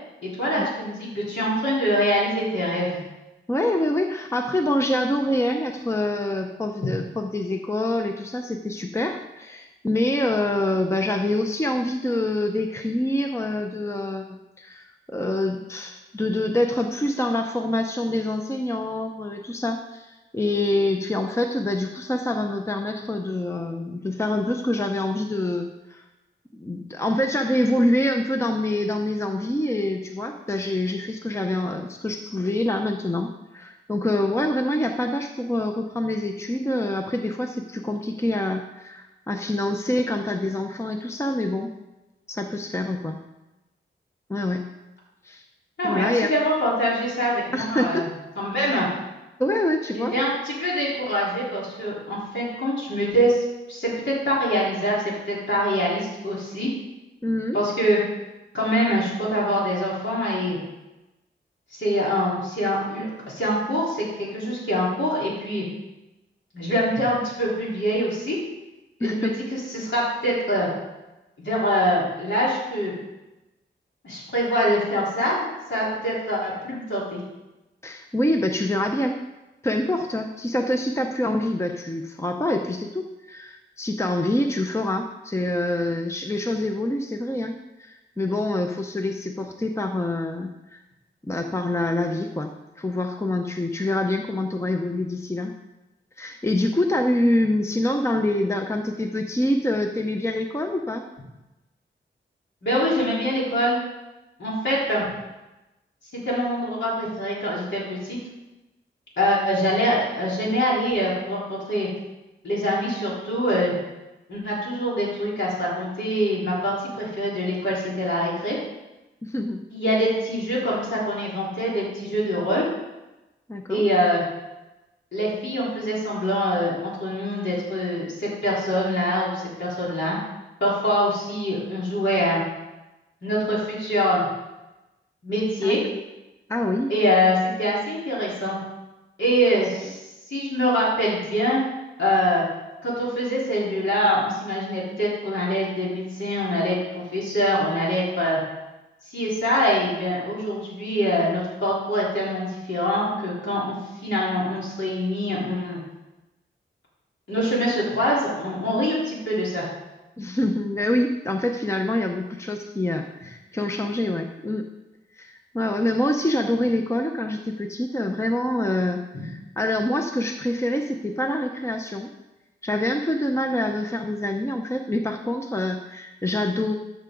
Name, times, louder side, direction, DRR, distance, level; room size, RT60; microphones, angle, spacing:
voice 1, 0.2-3.0 45.8-48.1 48.4-48.9 49.9-53.4 53.7-56.7 57.5-58.0 58.5-60.6 61.7-65.6 66.5-68.4 69.0-70.7 71.4-72.9 74.0-77.2 102.6-103.8 104.4-105.0 106.1-108.2 109.2-111.9 112.4-113.7 114.3-118.6 119.7-122.7 123.7-124.2 125.1-130.2 130.6-132.4 133.2-134.2 135.2-135.8 136.9-138.6 139.2-140.0 140.3-141.6 142.0-142.4 142.8-148.4 149.1-153.8 154.0-155.8 157.3-159.7 169.1-169.2, equal, 70° left, -6 dB, 4.0 m, -24 dB
voice 2, 3.5-26.0 26.6-41.7 42.3-43.2 44.3-44.6 45.2-45.4 45.8-46.3 47.5-48.1 48.6-48.8 49.4-50.1 57.2-57.6 69.0-69.3 77.8-79.2 79.6-90.8 91.2-92.5 92.8-95.5 96.2-101.0 119.2-119.6 123.5-123.8 135.6-135.8 136.5-136.9 160.2-164.7 165.2-172.1 172.6-176.7, left 1 dB, 15° left, 4 dB, 0.7 m, -26 dB
13.0 x 6.7 x 3.9 m, 1.0 s
wide cardioid pair, 80°, 19 cm